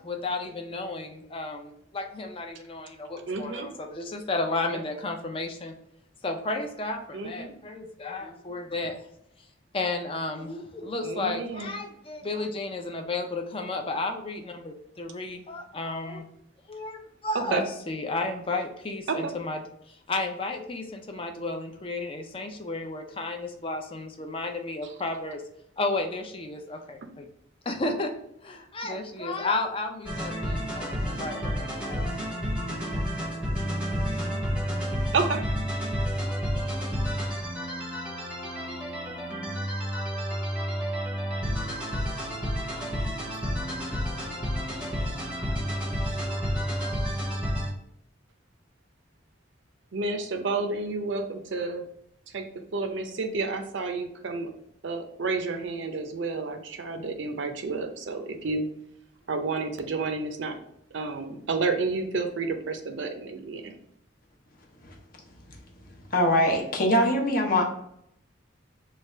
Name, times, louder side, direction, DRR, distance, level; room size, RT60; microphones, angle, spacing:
voice 1, 0.0-5.7 6.2-9.0 9.7-16.2 16.7-19.6 19.9-25.4 25.8-27.3 27.7-28.1 28.4-32.3, left 2 dB, 30° left, 5 dB, 0.5 m, -33 dB
voice 2, 3.3-3.7 4.7-4.8 7.1-7.5 11.0-11.7 17.5-17.6 19.1-19.3 24.8-24.9 35.1-35.4 49.9-51.8 52.3-52.5 52.7-54.5 54.8-58.7 59.3-60.6 60.9-63.7, right 3 dB, 75° right, 6 dB, 0.6 m, -30 dB
sound 1, 30.0-47.7, equal, 5° right, 0.7 m, -30 dB
voice 3, 66.1-67.6, left 1 dB, 50° left, 0 dB, 0.8 m, -22 dB
3.3 x 2.4 x 4.3 m, 0.75 s
head